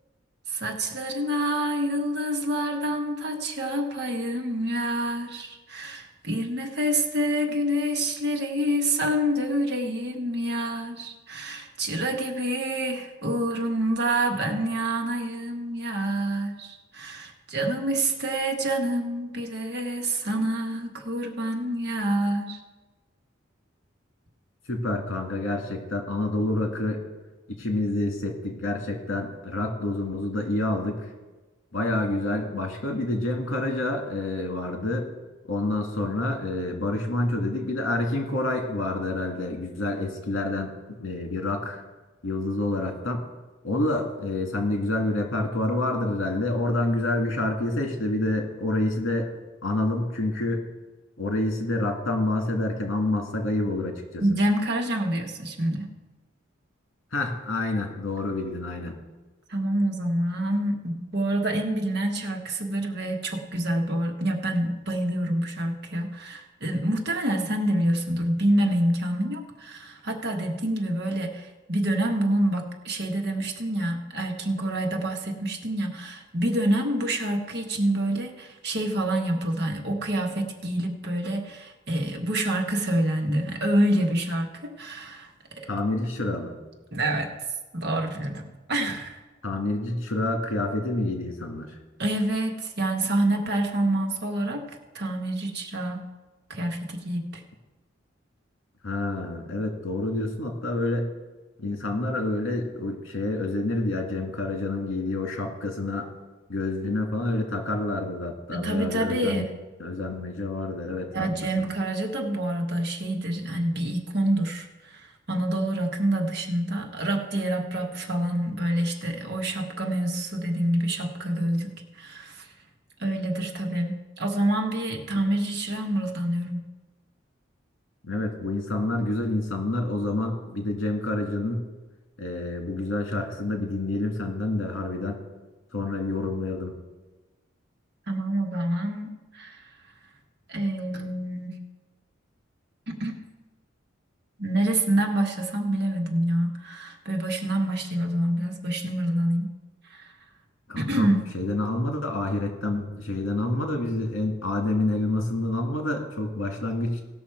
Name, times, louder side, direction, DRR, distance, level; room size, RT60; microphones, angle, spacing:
voice 1, 0.5-22.6 54.2-55.9 59.5-85.3 85.6-85.7 86.9-87.3 87.7-89.2 92.0-94.7 94.9-96.0 96.5-97.3 108.5-109.5 111.1-122.5 123.0-126.6 138.1-139.7 140.5-141.6 142.9-143.1 144.4-149.5 149.9-150.1 150.8-151.2, right 1 dB, 55° right, 2 dB, 1.4 m, -27 dB
voice 2, 24.7-27.0 27.5-31.1 31.7-35.1 35.5-41.8 42.2-43.2 43.6-49.3 49.6-50.7 51.2-54.2 57.1-59.0 85.7-86.5 89.4-91.7 98.8-101.1 101.6-106.1 106.5-109.5 109.8-111.3 111.6-111.7 128.0-131.6 132.2-135.2 135.7-136.8 150.7-157.0, left 2 dB, 80° left, 2 dB, 2.3 m, -28 dB
18.0 x 6.3 x 4.7 m, 1.2 s
head